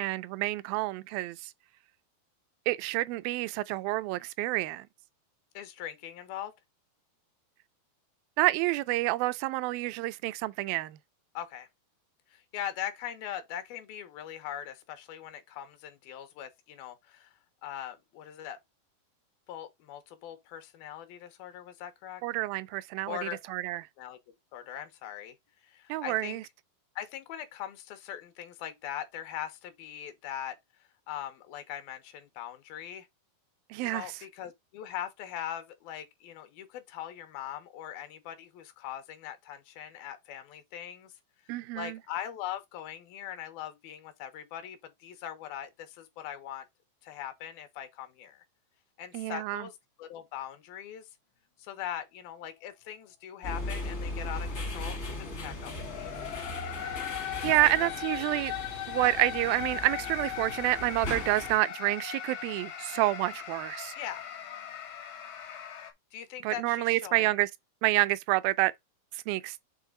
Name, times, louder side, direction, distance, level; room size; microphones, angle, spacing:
voice 1, 0.0-1.5 2.7-4.9 8.4-11.0 22.2-23.8 25.9-26.4 33.7-34.1 41.5-42.0 49.1-49.7 56.8-56.9 57.4-58.5 58.9-64.0 66.4-67.5 67.8-68.7 69.1-69.6, right 18 dB, 85° right, 2.2 m, -28 dB
voice 2, 5.5-6.5 11.3-11.7 12.3-17.3 17.6-18.6 19.5-22.2 23.1-23.4 24.0-24.2 24.5-25.4 25.6-26.4 27.0-33.1 33.8-41.1 41.7-46.7 47.0-48.4 49.0-51.1 51.6-56.2 57.6-57.9 64.0-64.3 66.1-67.3, left 10 dB, 85° left, 2.8 m, -41 dB
sound 1, 53.4-61.6, left 1 dB, 50° left, 0.8 m, -38 dB
sound 2, 55.6-65.9, left 10 dB, 70° left, 1.2 m, -38 dB
8.2 x 3.5 x 3.8 m
omnidirectional pair, 4.3 m